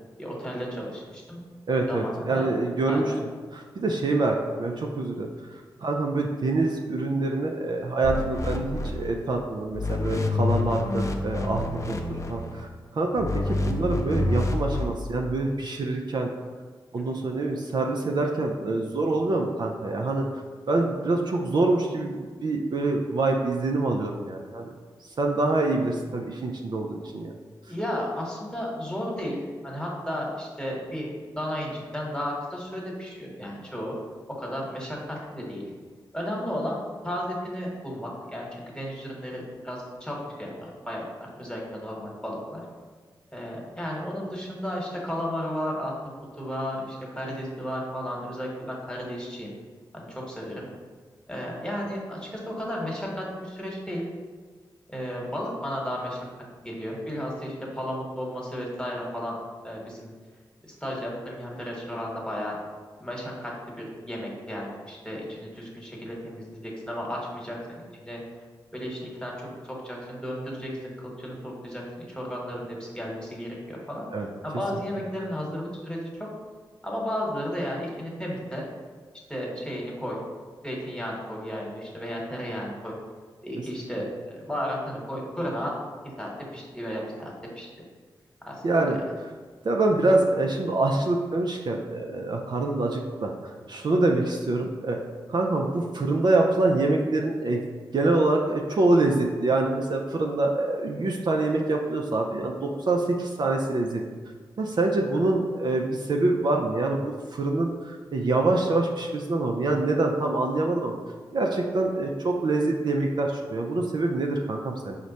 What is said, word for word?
Bir otelde çalışmıştım Evet, evet. Yani Dalaman'da. e, görmüştüm. Aynen. Bir de şeyi merak ettim. Ben çok özür dilerim. Kankam böyle deniz ürünlerini e, hayatımda ben hiç e, tatmadım. Mesela böyle kalamardır, e, ahtapottur falan. Kankam peki bunların böyle yapım aşaması yani böyle pişirirken ondan sonra ne bileyim servis ederken e, zor olmuyor mu kanka ya? Hani ben biraz çok zormuş gibi bir böyle vibe izlenim alıyorum yani. Hani sen daha iyi bilirsin tabii işin içinde olduğun için ya. Ya aslında zor değil. Hani hatta işte bir dana incikten daha kısa sürede pişiyor. Yani çoğu o kadar meşakkatli de değil. Önemli olan tazetini bulmak. Yani çünkü deniz ürünleri biraz çabuk tükenir, bayatlar. Özellikle normal balıklar. Ee, yani onun dışında işte kalamar var, ahtapotu var, işte karidesi var falan. Özellikle ben karidesçiyim. Hani çok severim. Ee, yani açıkçası o kadar meşakkatli bir süreç değil. Ee, balık bana daha meşakkatli geliyor. Bilhassa işte palamut olması vesaire falan e, bizim staj yaptığım yerde restoranda bayağı meşakkatli bir yemekti yani. İşte içini düzgün şekilde temizleyeceksin ama açmayacaksın. İçine böyle işte iki tane çok sokacaksın, döndüreceksin, kılçını toplayacaksın, iç organların hepsi gelmesi gerekiyor falan. Evet, Ha, bazı kesin. yemeklerin hazırlık süreci çok ama bazıları da yani içini temizle, işte şeyini koy, zeytinyağını koy yani işte veya tereyağını koy. Bir iki Kesin. işte baharatını koy, fırına at, bir saatte pişti veya bir saatte pişti. Aslında Yani yani. ya ben biraz e, şimdi aşçılık demişken e, karnım da acıktı da şunu demek istiyorum. E, kanka bu fırında yapılan yemeklerin e, genel olarak e, çoğu lezzetli. Yani mesela fırında e, yüz tane yemek yapılıyorsa abi yani doksan sekiz tanesi lezzetli. Ya sence bunun e, bir sebebi var mı? Yani bu fırının e, yavaş yavaş pişmesinden var mı? Yani neden tam anlayamadım ama gerçekten e, çok lezzetli yemekler çıkıyor. Bunun sebebi nedir kankam sen?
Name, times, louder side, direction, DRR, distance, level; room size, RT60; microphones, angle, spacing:
voice 1, 0.2-1.4 1.9-2.5 2.9-3.2 17.0-17.1 27.7-31.1 31.3-34.0 34.3-35.7 36.1-36.8 37.0-42.6 43.3-45.9 46.4-49.5 49.9-50.7 51.3-54.1 54.9-56.3 56.6-59.4 59.6-60.1 60.8-62.6 63.0-68.2 68.7-74.1 74.4-76.3 76.8-78.6 79.3-80.3 80.6-82.9 83.4-85.7 86.2-87.7 88.4-88.6 105.1-105.2, equal, 10° left, -3 dB, 1.3 m, -33 dB
voice 2, 1.7-3.1 3.5-11.6 12.1-16.3 16.9-20.2 20.7-24.7 25.2-27.3 74.1-74.3 88.6-89.0 89.6-95.0 95.3-104.0 104.6-111.0 111.3-115.0, right 2 dB, 55° right, 1 dB, 0.5 m, -25 dB
sound 1, 8.0-9.4 9.7-12.6 13.2-14.9, left 2 dB, 35° left, 0.5 m, -28 dB
4.8 x 2.2 x 4.0 m, 1.5 s
cardioid pair, 45°, 9 cm